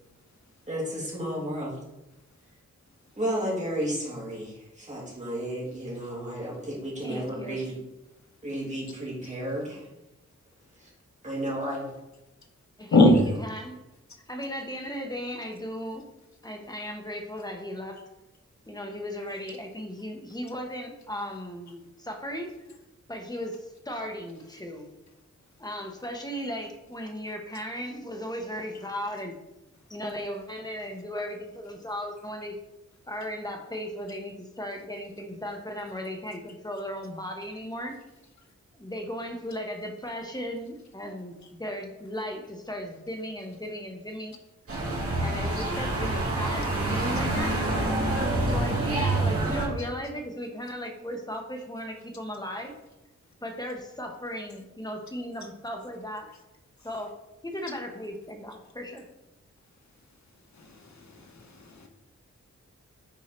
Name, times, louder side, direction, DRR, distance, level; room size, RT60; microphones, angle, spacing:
voice 1, 0.7-1.7 3.2-7.7 8.4-9.9 10.8-10.9 11.2-11.9, equal, 25° right, -5 dB, 2.9 m, -32 dB
voice 2, 7.0-7.6 12.8-13.2 13.5-13.8 14.3-16.1 16.4-18.0 18.6-22.5 23.1-24.9 25.6-29.3 29.9-32.6 33.1-38.0 38.8-44.3 45.1-47.6 48.5-52.7 53.4-56.3 56.8-57.1 57.4-59.0, equal, 15° left, 2 dB, 1.1 m, -36 dB
voice 3, 12.9-13.2 60.5-61.9, left 2 dB, 65° left, 3 dB, 1.2 m, -22 dB
sound 1, 44.7-49.7, right 2 dB, 50° right, 2.5 m, -27 dB
7.5 x 4.6 x 4.5 m, 0.94 s
wide cardioid pair, 115°, 30 cm